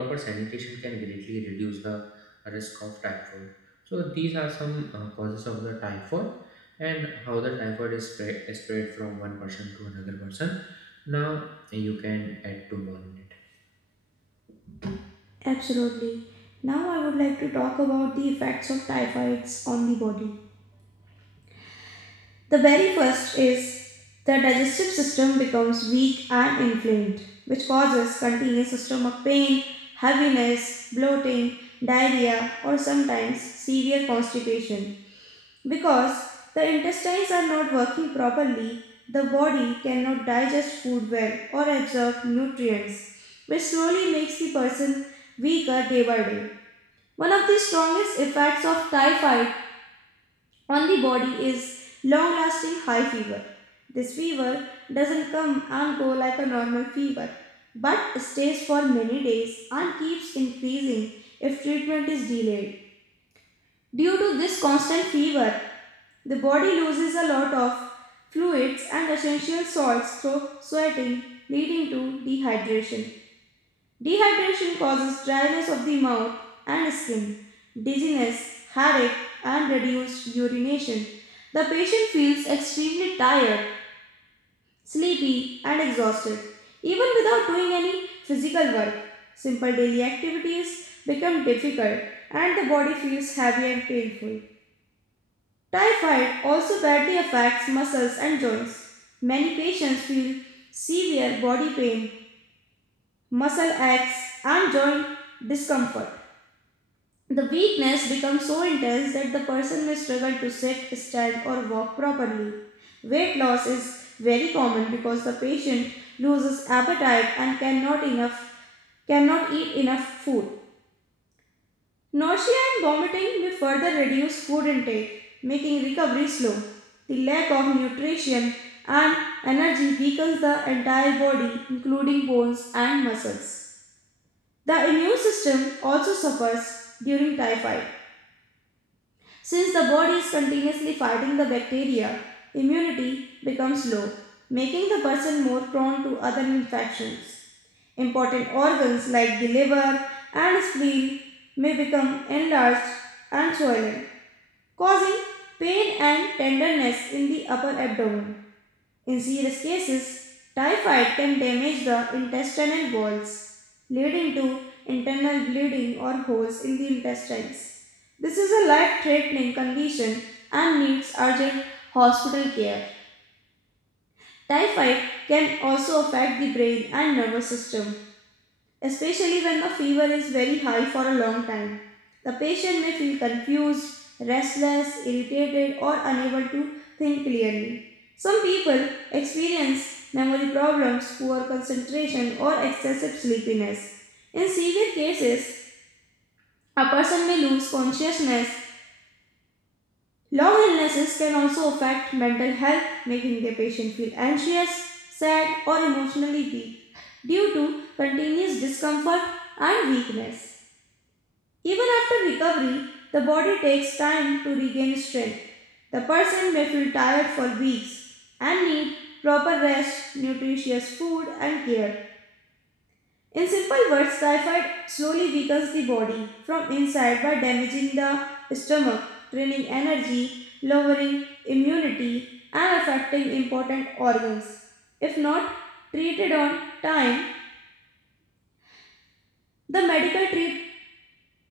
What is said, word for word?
Proper sanitation can greatly reduce the risk of typhoid. So these are some uh, causes of the typhoid and how the typhoid is spread, is spread from one person to another person. Now you can add to more in it. Absolutely. Now I would like to talk about the effects of typhoids on the body. The very first is the digestive system becomes weak and inflamed, which causes continuous stomach pain, heaviness, bloating, diarrhea, or sometimes severe constipation. Because the intestines are not working properly, the body cannot digest food well or absorb nutrients, which slowly makes the person weaker day by day. One of the strongest effects of typhoid on the body is long lasting high fever. This fever doesn't come and go like a normal fever, but stays for many days and keeps increasing if treatment is delayed. Due to this constant fever, the body loses a lot of fluids and essential salts through sweating, leading to dehydration. Dehydration causes dryness of the mouth and skin, dizziness, headache, and reduced urination. The patient feels extremely tired, sleepy, and exhausted, even without doing any physical work. Simple daily activities become difficult, and the body feels heavy and painful. Typhoid also badly affects muscles and joints. Many patients feel severe body pain, muscle aches, and joint discomfort. The weakness becomes so intense that the person may struggle to sit, stand, or walk properly. Weight loss is very common because the patient loses appetite and cannot enough cannot eat enough food. Nausea and vomiting may further reduce food intake, making recovery slow. The lack of nutrition and energy weakens the entire body, including bones and muscles. The immune system also suffers during typhoid. Since the body is continuously fighting the bacteria, immunity becomes low, making the person more prone to other infections. Important organs like the liver and spleen may become enlarged and swollen, causing pain and tenderness in the upper abdomen. In serious cases, typhoid can damage the intestinal walls, leading to internal bleeding or holes in the intestines. This is a life-threatening condition and needs urgent hospital care. Typhoid can also affect the brain and nervous system, especially when the fever is very high for a long time. The patient may feel confused, restless, irritated, or unable to think clearly. Some people experience memory problems, poor concentration, or excessive sleepiness. In severe cases, a person may lose consciousness. Long illnesses can also affect mental health, making the patient feel anxious, sad, or emotionally weak due to continuous discomfort and weakness. Even after recovery, the body takes time to regain strength. The person may feel tired for weeks and need proper rest, nutritious food, and care. In simple words, typhoid slowly weakens the body from inside by damaging the stomach, draining energy, lowering immunity, and affecting important organs. If not treated on time, the medical treat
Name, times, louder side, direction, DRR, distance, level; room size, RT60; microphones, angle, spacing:
voice 1, 0.0-3.5 3.9-6.3 6.8-11.4 11.7-13.2 14.8-15.0, right 2 dB, 45° right, 1 dB, 0.9 m, -32 dB
voice 2, 15.4-16.2 16.6-20.3 21.6-22.1 22.5-23.7 24.3-27.1 27.5-35.3 35.6-36.2 36.6-38.8 39.1-46.5 47.2-49.5 50.7-53.4 53.9-57.3 57.7-61.1 61.4-62.7 63.9-65.6 66.3-67.7 68.3-71.2 71.5-73.1 74.0-76.3 76.7-77.3 77.8-78.3 78.7-79.1 79.4-83.6 84.9-86.4 86.8-88.9 89.4-92.0 92.3-94.4 95.7-98.8 99.2-100.3 100.7-102.1 103.3-105.0 105.4-106.1 107.3-112.6 112.8-118.4 119.1-120.5 122.1-125.1 125.4-126.6 127.1-129.2 129.4-133.6 134.7-136.7 137.0-137.8 139.3-142.2 142.5-143.2 143.4-144.1 144.5-147.3 148.0-151.1 151.6-152.9 153.3-154.0 154.8-155.2 155.6-158.3 159.1-160.1 160.6-163.4 163.9-164.6 164.9-167.6 168.2-170.2 170.5-172.9 174.2-177.9 178.8-181.8 182.2-183.9 184.2-187.8 188.2-189.9 190.1-193.8 194.3-195.4 196.8-198.5 200.3-204.8 205.2-206.7 206.9-207.7 208.0-209.2 209.6-210.3 211.6-212.8 213.1-215.3 215.9-218.0 218.4-218.9 219.2-221.9 223.3-228.2 228.5-229.0 229.3-230.3 230.6-231.2 231.4-232.2 232.5-234.4 235.0-235.4 235.9-236.6 236.8-237.2 238.7-238.8 239.7-240.6, right 1 dB, 15° right, -2 dB, 0.4 m, -23 dB
5.4 x 3.5 x 4.9 m, 0.86 s
head